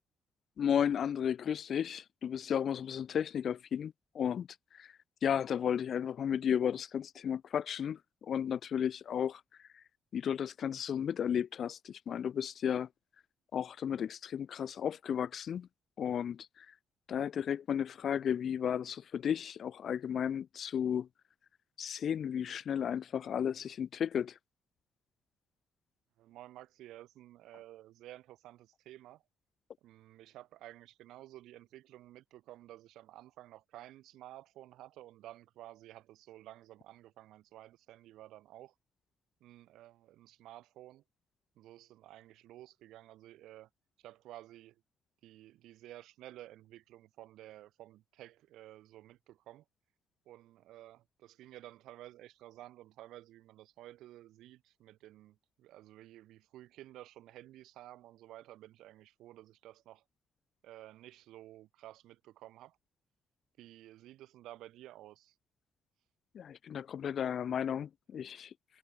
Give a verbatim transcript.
Moin André, grüß dich. Du bist ja auch immer so ein bisschen technikaffin und ja, da wollte ich einfach mal mit dir über das ganze Thema quatschen und natürlich auch, wie du das Ganze so miterlebt hast. Ich meine, du bist ja auch damit extrem krass aufgewachsen und daher direkt mal eine Frage, wie war das so für dich, auch allgemein zu sehen, wie schnell einfach alles sich entwickelt? Moin Maxi, ja, ist ein äh, sehr interessantes Thema. Mm, Ich habe eigentlich genauso die Entwicklung mitbekommen, dass ich am Anfang noch kein Smartphone hatte und dann quasi hat es so langsam angefangen. Mein zweites Handy war dann auch ein, äh, ein Smartphone und so ist dann eigentlich losgegangen. Also äh, ich habe quasi die, die sehr schnelle Entwicklung von der, vom Tech äh, so mitbekommen. Und äh, das ging ja dann teilweise echt rasant und teilweise, wie man das heute sieht, mit den, also wie, wie früh Kinder schon Handys haben und so weiter, bin ich eigentlich froh, dass ich das noch äh, nicht so krass mitbekommen habe. Wie sieht es denn da bei dir aus? Ja, ich bin da komplett deiner Meinung. Ich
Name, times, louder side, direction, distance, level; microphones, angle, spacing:
voice 1, 0.6-4.9 5.2-9.8 10.1-12.9 13.5-15.7 16.0-16.7 17.1-21.1 21.8-24.4 66.3-68.5, left 8 dB, 60° left, 1.4 m, -34 dB
voice 2, 26.2-29.2 29.8-38.7 39.4-41.0 41.5-43.7 44.0-44.8 45.2-49.6 50.2-60.0 60.6-62.8 63.6-65.3, right 14 dB, 85° right, 6.2 m, -53 dB
cardioid pair, 90°, 0 cm